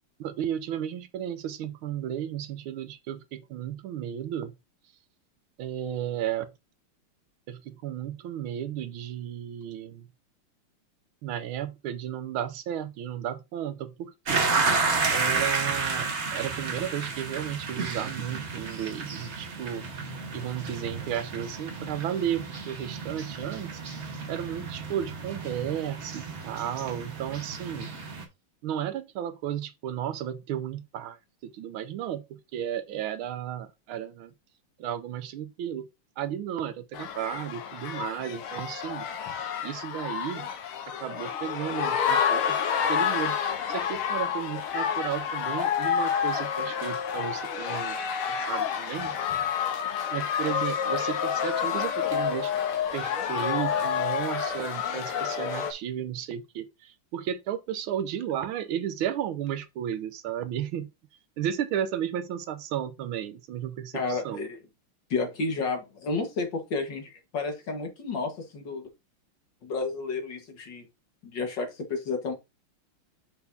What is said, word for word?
E eu tive a mesma experiência, assim, com o inglês, no sentido de que eu fiquei com muito medo. É, eu fiquei com muito medo de, na época, de não dar certo, de não dar conta, porque era, era a primeira vez que eu realmente ia usar muito o inglês. Tipo, e vamos dizer, entre aspas, assim, pra valer, porque o restante antes era muito, tipo, de conversa e tal. Então, assim, não era aquela coisa, tipo, nossa, vai ter um impacto e tudo mais. Não, porque era, era, era algo mais tranquilo. Ali não, era trabalho e tudo mais. Então, assim, isso daí acabou pegando um pouco aquele medo. Isso aqui, cara, foi muito natural também. E uma coisa que eu acho que pra você também pensado também é que, por exemplo, você percebe que não precisa ter aquele inglês perfeito, nossa, parece que você é nativo e não sei o quê. Porque até o pessoal de lá, eles erram algumas coisas, sabe? Às vezes você teve essa mesma sensação também, essa mesma percepção. Cara, é, pior que já. Eu não sei porque a gente. Parece que é muito nosso, assim, do, do brasileiro, isso de, de achar que você precisa ter um,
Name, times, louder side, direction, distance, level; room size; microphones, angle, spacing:
voice 1, 0.2-4.5 5.6-6.5 7.5-10.1 11.2-14.5 15.1-19.9 20.3-23.8 24.3-27.9 28.6-31.2 31.5-32.2 32.5-34.3 34.8-35.8 36.2-39.1 39.6-40.5 41.0-42.6 42.9-43.4 43.7-48.0 48.3-49.1 50.1-52.5 52.9-60.9 61.4-64.5, right 10 dB, 80° right, 1.4 m, -33 dB
sound 1, 14.3-28.2, right 4 dB, 40° right, 1.3 m, -31 dB
sound 2, 36.9-55.7, left 7 dB, 80° left, 1.8 m, -29 dB
voice 2, 63.9-64.6 65.1-68.9 69.6-70.9 71.2-72.3, left 3 dB, 55° left, 2.0 m, -31 dB
6.9 x 5.8 x 2.7 m
omnidirectional pair, 2.4 m